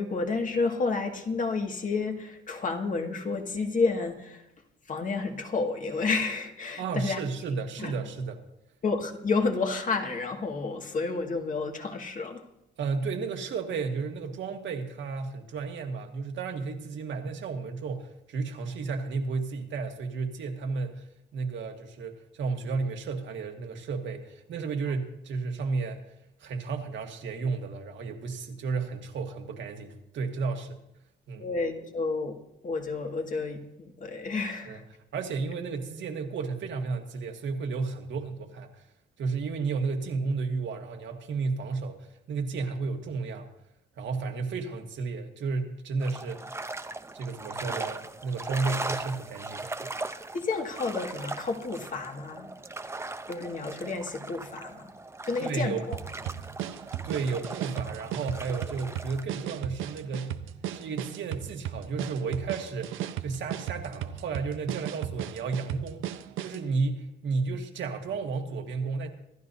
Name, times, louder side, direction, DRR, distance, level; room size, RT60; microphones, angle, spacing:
voice 1, 0.0-4.4 4.9-7.2 7.8-7.9 8.8-12.4 31.4-32.4 32.6-34.8 50.3-52.5 53.3-54.9 55.2-56.0, left 4 dB, 40° left, 3 dB, 2.1 m, -30 dB
voice 2, 6.8-8.4 12.8-26.0 26.4-30.8 31.3-31.5 34.7-34.8 35.1-38.7 39.2-43.5 44.0-46.4 47.1-50.0 55.4-55.9 57.0-60.4 60.7-66.1 66.4-69.1, right 4 dB, 70° right, 3 dB, 2.0 m, -33 dB
sound 1, 46.0-59.2, right 2 dB, 15° right, 0.7 m, -39 dB
sound 2, 55.9-66.7, right 11 dB, 85° right, 0.7 m, -36 dB
26.0 x 12.0 x 2.8 m, 0.82 s
cardioid pair, 90°, 20 cm